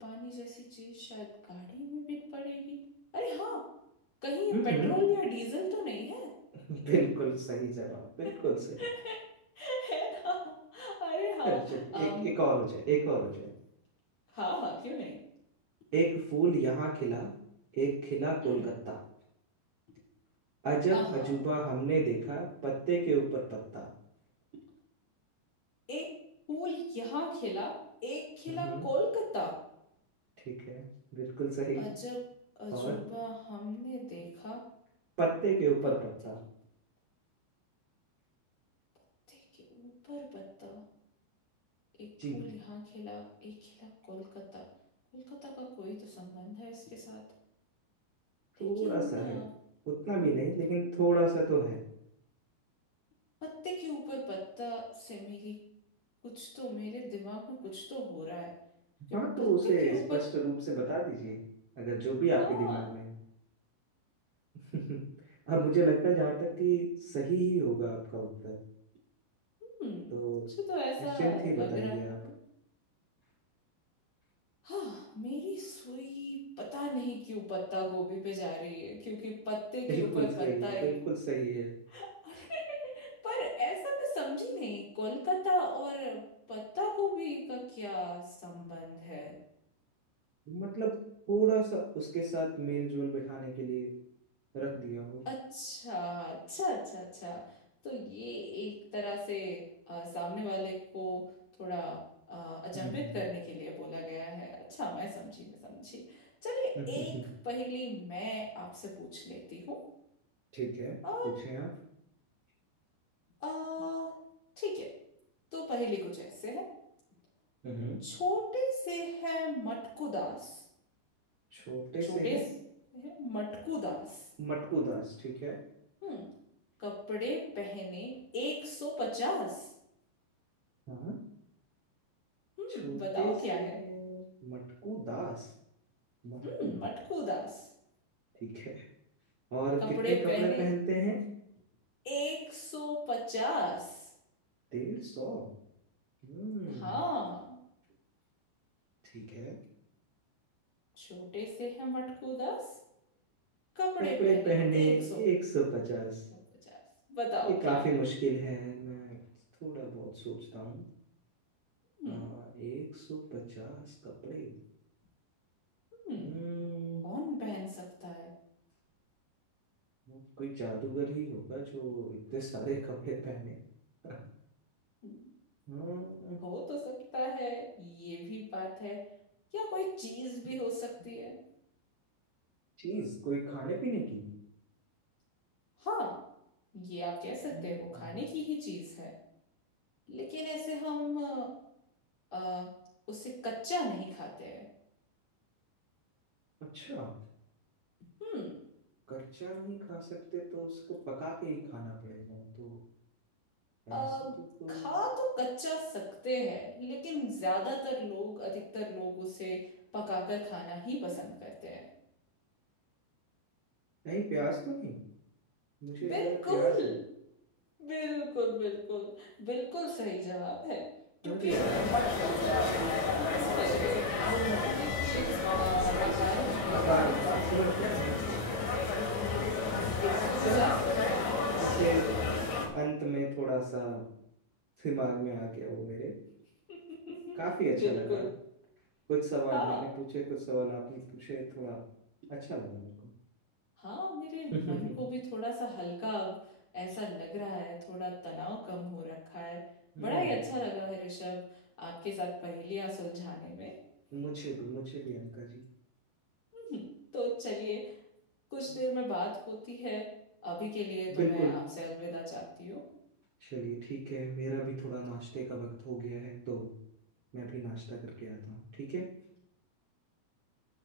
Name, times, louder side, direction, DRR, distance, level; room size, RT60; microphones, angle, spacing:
voice 1, 0.0-2.8 3.1-3.6 4.2-6.3 8.2-8.3 8.8-9.2 9.6-12.3 14.3-15.2 18.4-18.7 20.9-21.3 25.9-26.1 26.5-27.8 28.0-29.5 31.8-32.2 32.6-34.6 39.3-39.4 39.8-40.8 42.0-44.6 45.1-47.2 48.6-49.5 53.4-55.6 56.2-58.5 59.4-60.2 62.4-62.8 69.6-70.2 70.6-72.4 74.6-80.9 81.9-89.4 95.2-97.6 97.8-101.3 101.6-102.0 102.3-107.1 107.4-109.8 111.0-111.3 113.4-114.2 114.6-114.9 115.5-116.7 118.0-120.6 122.1-122.4 122.9-124.3 126.0-126.3 126.8-129.7 132.6-133.8 136.4-137.6 139.8-140.7 142.0-144.1 146.7-147.6 151.0-152.7 153.7-155.2 157.1-157.8 162.0-162.3 166.0-166.4 167.0-168.3 175.0-175.2 176.4-179.0 179.5-181.4 185.8-186.2 186.7-189.1 190.1-191.5 192.3-192.7 193.1-194.7 198.2-198.6 203.9-204.4 204.7-209.7 209.9-211.8 216.0-217.0 217.8-220.9 221.2-222.8 223.1-227.4 229.2-229.6 230.0-231.8 236.7-238.3 239.5-239.8 243.8-246.4 246.7-249.6 250.0-251.4 251.8-253.7 256.5-256.9 257.1-257.9 258.5-260.1 260.4-262.9, left 1 dB, 40° left, -3 dB, 3.3 m, -36 dB
voice 2, 4.5-4.9 6.5-8.8 11.4-13.5 15.9-17.3 17.7-19.0 20.6-23.9 28.5-28.9 30.5-31.9 32.7-33.0 35.2-36.4 42.2-42.4 48.6-49.4 49.9-51.8 59.1-61.4 61.8-63.1 64.7-65.0 65.5-68.6 70.1-70.4 71.0-72.2 79.9-81.7 90.5-90.9 91.3-93.9 94.5-95.2 102.7-103.1 106.8-107.2 110.5-111.0 111.2-111.7 117.6-118.0 121.5-122.4 124.4-125.6 130.9-131.2 132.7-135.5 136.2-136.7 138.4-138.8 139.5-141.2 144.7-145.5 146.2-146.9 149.1-149.6 154.2-156.2 157.4-159.2 159.6-160.8 162.1-164.5 166.2-167.0 170.1-173.6 174.0-174.2 175.7-176.4 182.8-184.3 187.5-188.0 196.6-197.1 199.1-202.8 203.9-204.0 204.6-205.0 214.0-215.0 215.8-216.7 221.2-221.8 226.7-228.5 230.4-230.6 231.5-232.0 232.7-234.0 234.8-236.1 237.3-238.2 239.1-241.8 242.3-242.9 244.5-244.9 250.0-250.3 254.1-255.6 261.1-261.5 263.4-266.7 267.3-269.1, right 3 dB, 40° right, -3 dB, 2.4 m, -33 dB
sound 1, 221.5-232.7, left 4 dB, 65° left, 4.3 m, -31 dB
15.0 x 13.5 x 3.3 m, 0.73 s
omnidirectional pair, 5.7 m